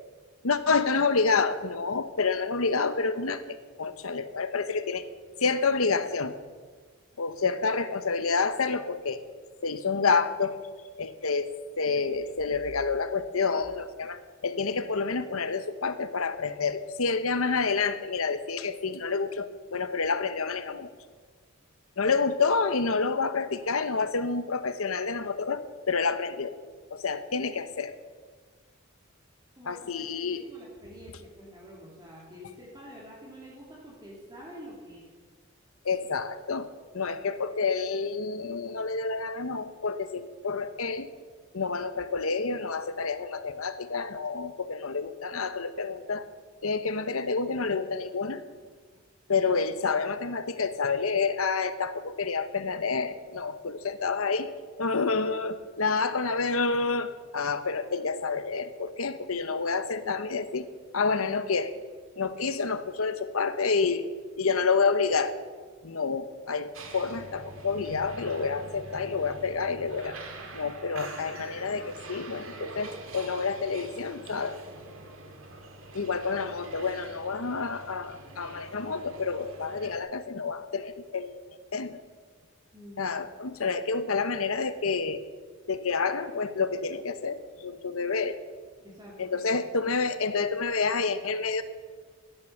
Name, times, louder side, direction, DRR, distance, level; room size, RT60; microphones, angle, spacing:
voice 1, 0.4-3.4 3.8-5.0 5.4-6.4 7.2-9.2 9.6-10.7 11.0-20.9 22.0-26.6 26.9-27.9 29.7-30.5 35.8-36.7 36.9-41.1 41.5-46.3 46.6-48.4 49.3-54.5 54.8-60.6 60.9-61.7 62.2-64.1 64.4-65.4 65.8-70.2 70.5-74.6 75.9-81.4 81.7-82.0 83.0-85.2 85.7-88.4 89.2-91.6, left 4 dB, 85° left, 12 dB, 1.0 m, -28 dB
voice 2, 29.6-35.1 82.7-83.2 88.8-89.5, equal, 20° right, -4 dB, 2.7 m, -47 dB
sound 1, 66.7-80.0, right 2 dB, 70° right, 2.0 m, -44 dB
15.0 x 10.5 x 6.6 m, 1.5 s
head